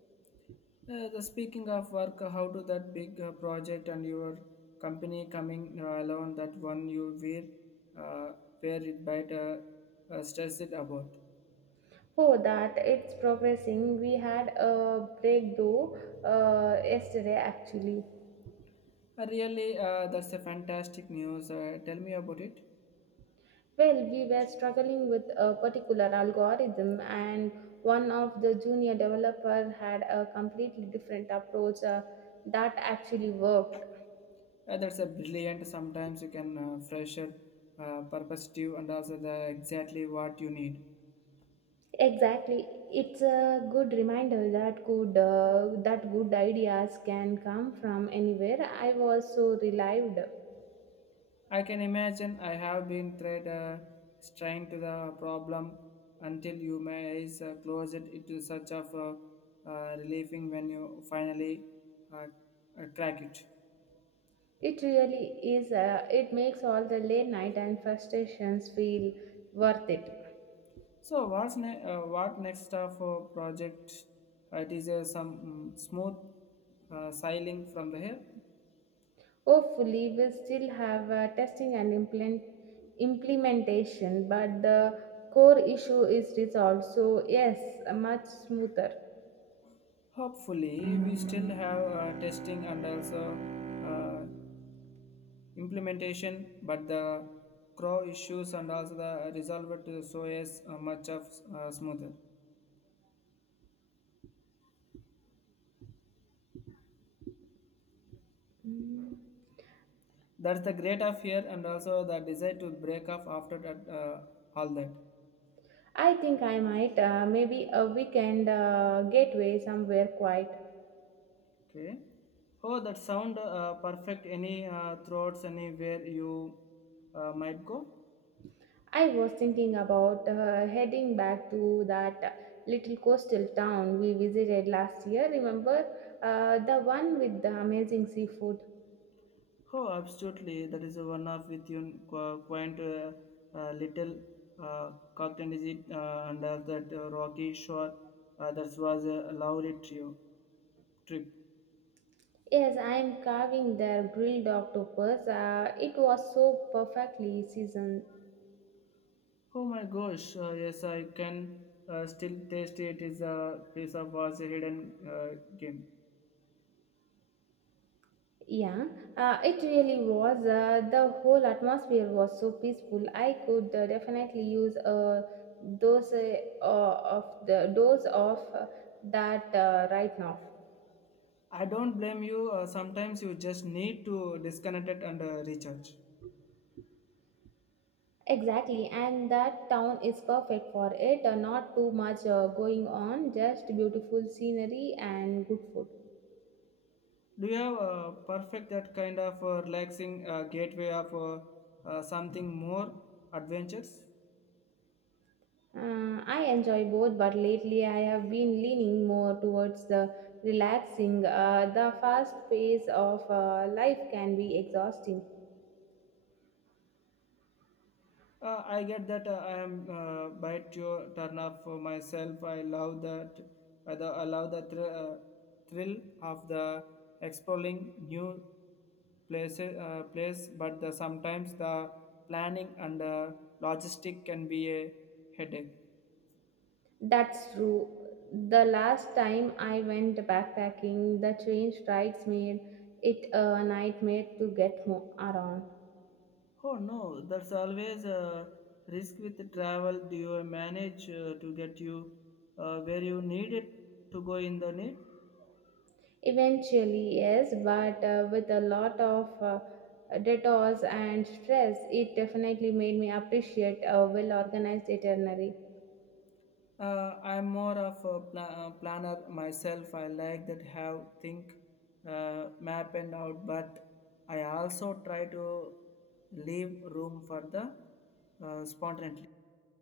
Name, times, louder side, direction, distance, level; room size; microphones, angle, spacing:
voice 1, 0.9-4.5 4.8-7.5 7.9-9.7 10.1-11.1 19.2-22.6 34.7-37.4 37.8-40.9 51.5-53.9 54.4-55.8 56.2-59.2 59.6-61.6 62.1-62.3 62.7-63.4 71.0-74.0 74.5-76.3 76.9-78.2 89.6-89.8 90.1-93.5 93.8-94.4 95.6-97.3 97.8-102.2 110.4-114.3 114.5-115.0 121.7-122.1 122.6-126.6 127.1-127.9 139.7-143.2 143.5-144.3 144.6-148.0 148.4-150.2 151.1-151.3 159.5-165.9 181.5-185.9 197.4-201.5 201.8-203.0 203.3-204.0 218.4-223.5 223.9-225.2 225.7-226.9 227.2-228.5 229.3-232.0 232.3-234.9 235.3-235.7 246.6-248.6 248.9-252.2 252.6-253.8 254.1-255.2 266.8-271.6 272.0-273.8 274.3-275.8 276.3-277.8 278.4-279.3, left 6 dB, 30° left, 0.7 m, -37 dB
voice 2, 12.2-18.0 23.8-27.5 27.8-32.1 32.5-33.7 41.9-50.3 64.6-69.1 69.5-70.0 79.5-82.4 83.0-85.0 85.3-89.0 108.6-109.2 115.9-120.6 128.9-138.6 152.5-158.0 168.5-175.3 175.6-178.7 179.0-180.4 186.2-186.3 188.3-195.9 205.7-210.1 210.4-215.2 237.0-237.9 238.3-242.6 243.0-245.7 256.2-259.6 260.1-265.5, right 9 dB, 65° right, 0.7 m, -29 dB
Bowed string instrument, 90.8-95.9, right 6 dB, 35° right, 0.8 m, -39 dB
29.0 x 28.5 x 6.1 m
cardioid pair, 90°, 20 cm